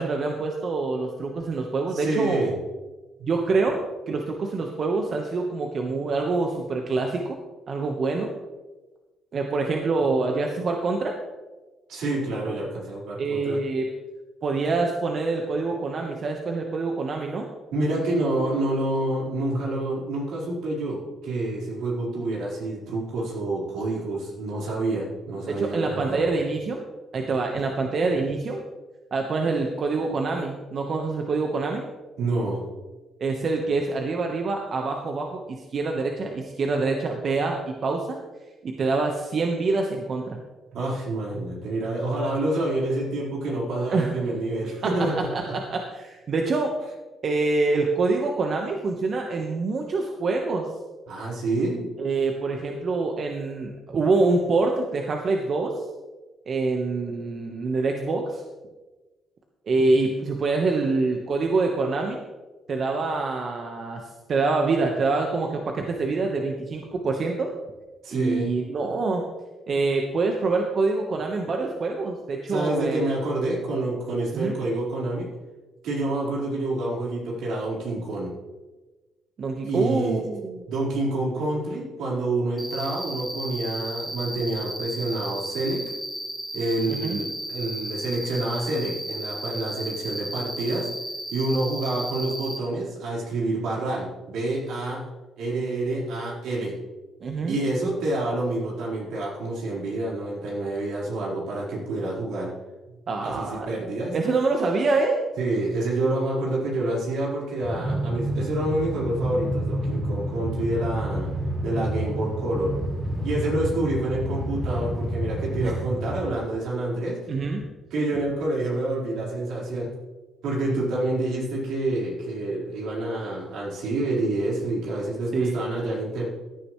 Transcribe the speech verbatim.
le habían puesto los trucos en los juegos. De sí. hecho, yo creo que los trucos en los juegos han sido como que muy, algo súper clásico, algo bueno. Eh, por ejemplo, ¿llegaste a jugar Contra? Sí, claro, ya alcancé a jugar eh, Contra. Podías poner el código Konami, ¿sabes cuál es el código Konami, no? Mira que no, no lo, nunca lo, nunca supe yo que ese juego tuviera así trucos o códigos, no sabía, no sabía. De hecho, en la pantalla de inicio, ahí te va, en la pantalla de inicio, ahí pones el código Konami, ¿no conoces el código Konami? No. Es el que es arriba, arriba, abajo, abajo, izquierda, derecha, izquierda, derecha, P A y pausa, y te daba cien vidas en Contra. Ah, imagínate, mira, ojalá lo sabía en ese tiempo que no pasaba el primer nivel. De hecho, eh, el código Konami funciona en muchos juegos. Ah, ¿sí? Eh, por ejemplo, en, hubo un port de Half-Life dos en, en el Xbox. Eh, y si ponías el código de Konami, te daba, te daba vida, te daba como que paquetes de vida de veinticinco por ciento. Sí. Y no... Eh, puedes probar el código Konami en varios juegos. De hecho, ¿sabes de eh, qué me acordé con, con esto del código Konami? Que yo me acuerdo que yo jugaba un jueguito que era Donkey Kong. Donkey Kong. Y Donkey Kong Country, cuando uno entraba, uno ponía, mantenía presionado Select, el, uh-huh. el, el seleccionaba Select en la, en la selección de partidas, y uno jugaba con los botones a escribir barra B A R R A L. Uh-huh. Y eso te daba lo mismo también, te daba como cien vidas, noventa y nueve vidas o algo para que pudieras jugar. Ah, así si perdías. Eso no me lo sabía, ¿eh? Sí, ese yo no me acuerdo que yo lo hacía porque a, a mí ese era uno de mis juegos favoritos, Donkey Kong Country de la, de la Game Boy Color. Y ese lo descubrí en el computador, porque mira que te iba a contar, hablando de San Andrés, uh-huh. que yo en el colegio me volví la sensación. Porque tú también dijiste que, que iban a, al ciber y eso, y que a veces les sí. estaban allá en Intel.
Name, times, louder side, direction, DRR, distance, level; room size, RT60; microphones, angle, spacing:
voice 1, 0.0-2.4 3.3-7.4 7.7-8.3 9.3-11.1 13.2-13.9 14.4-17.5 25.5-26.8 27.1-28.6 29.1-31.8 33.2-38.2 38.6-40.4 43.9-44.1 45.3-46.7 47.2-50.7 52.0-55.8 56.5-58.4 59.7-62.2 62.7-64.0 64.3-67.5 68.1-69.2 69.7-73.1 74.3-74.6 79.4-80.6 86.9-87.2 97.2-97.6 103.1-103.7 104.1-105.2 115.6-115.7 117.3-117.6 125.3-125.6, right 3 dB, 50° right, 2 dB, 1.2 m, -25 dB
voice 2, 1.9-2.5 3.2-3.3 11.9-13.6 17.7-26.2 32.2-32.7 40.7-45.6 51.1-51.9 68.0-68.5 72.5-75.3 75.8-78.3 79.6-80.2 80.7-85.8 86.5-90.9 91.3-95.0 95.4-96.7 97.5-102.5 103.2-104.2 105.4-111.3 111.6-112.7 113.2-117.2 117.9-119.9 120.4-126.2, right 2 dB, 85° right, -4 dB, 4.5 m, -28 dB
Cricket, 82.6-92.6, equal, 10° right, 1.7 m, -34 dB
Train, 107.6-116.5, equal, 35° right, 3.1 m, -29 dB
15.5 x 10.0 x 3.2 m, 1.2 s
cardioid pair, 90°, 0 cm